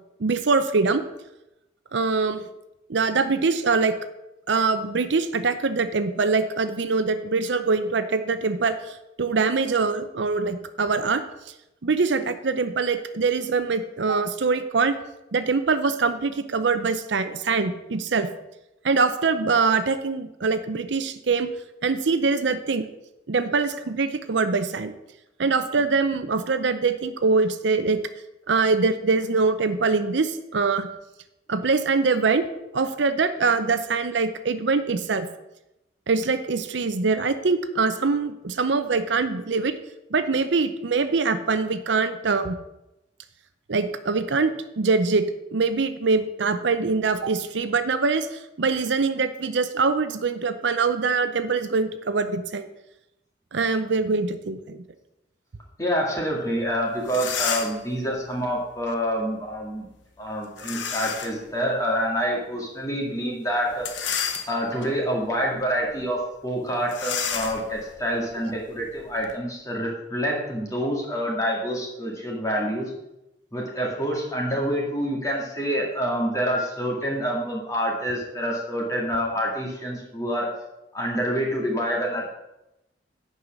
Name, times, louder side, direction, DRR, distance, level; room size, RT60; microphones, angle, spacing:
voice 1, 0.2-1.0 1.9-2.4 2.9-3.9 4.5-11.2 11.8-14.9 15.3-18.3 18.8-21.5 21.8-22.8 23.3-24.9 25.4-28.0 28.5-30.9 31.5-32.5 32.7-35.3 36.1-39.7 40.1-42.6 43.7-44.5 44.8-45.3 45.5-52.7 53.5-54.8, right 4 dB, 70° right, 10 dB, 0.6 m, -23 dB
voice 2, 55.8-59.9 60.2-63.9 64.5-72.9 73.5-80.5 80.9-82.2, equal, 20° left, -2 dB, 2.2 m, -27 dB
sound 1, 56.7-56.8 57.0-57.9 60.6-61.4 62.0-62.1 63.7-64.9 65.4-65.6 65.9-66.0 66.9-69.4, left 7 dB, 80° left, 1.0 m, -31 dB
9.5 x 5.6 x 6.1 m, 0.91 s
head